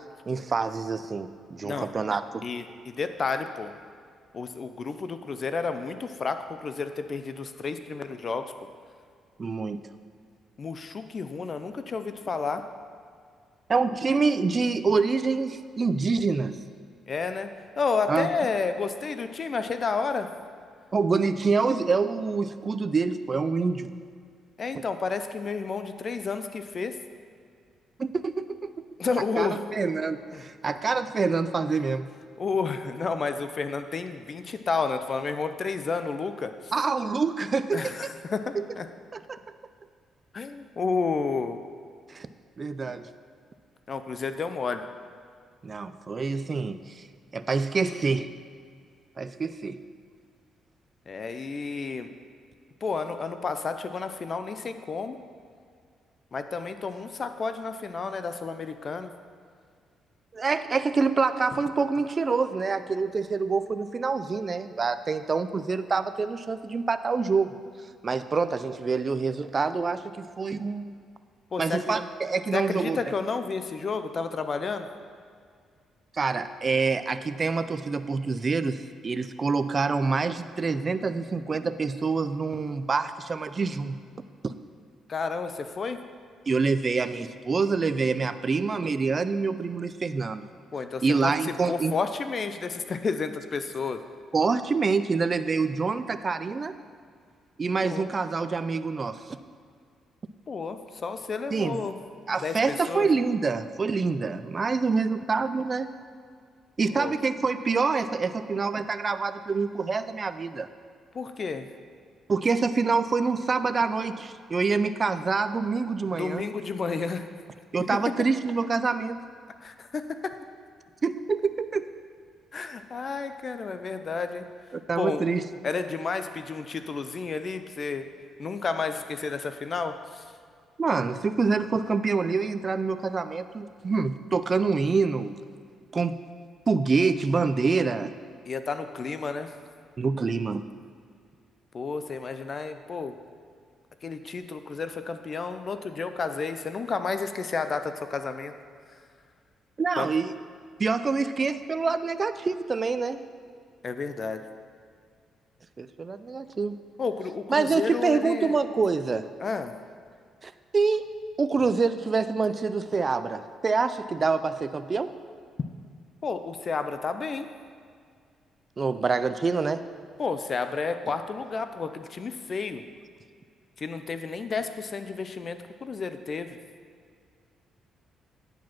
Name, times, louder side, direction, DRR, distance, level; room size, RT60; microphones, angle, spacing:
voice 1, 0.3-2.5 9.4-9.8 13.7-16.6 18.1-18.3 20.9-23.9 28.0-28.7 29.4-32.1 36.7-38.1 38.5-38.6 39.1-39.4 42.1-42.3 42.6-43.1 45.6-47.0 47.3-48.3 49.2-49.8 60.3-67.5 68.0-71.0 71.6-73.0 76.1-84.0 84.4-84.5 86.5-90.5 91.0-91.9 94.3-96.7 97.6-99.4 101.5-101.8 102.3-105.9 106.8-110.7 112.3-116.5 117.7-119.2 121.0-121.9 124.7-125.4 130.8-135.3 135.9-136.2 136.7-138.1 140.0-140.6 149.8-150.3 150.8-153.2 155.8-156.7 157.5-159.3 160.4-161.1 161.4-165.1 168.8-169.8, right 4 dB, 35° right, 11 dB, 0.4 m, -26 dB
voice 2, 2.4-3.7 4.3-8.5 10.6-12.6 17.1-17.5 17.8-20.3 24.6-27.0 29.0-29.6 30.3-30.4 32.4-36.7 37.7-38.9 40.3-41.6 43.9-44.9 51.1-52.1 52.8-55.2 56.3-59.1 71.5-72.0 72.5-74.9 85.1-86.0 90.7-91.3 91.7-94.0 97.8-98.1 100.5-102.0 102.4-103.1 106.9-107.1 111.1-111.7 116.1-117.2 119.6-120.3 122.5-124.4 125.0-125.2 125.6-128.1 128.4-130.3 138.5-139.5 141.7-143.1 144.0-148.5 150.0-150.1 153.8-154.4 157.0-158.5 159.4-159.7 166.2-167.5 170.2-172.8 173.8-176.6, left 4 dB, 45° left, 9 dB, 0.5 m, -31 dB
9.1 x 5.0 x 5.9 m, 2.1 s
cardioid pair, 90°, 0 cm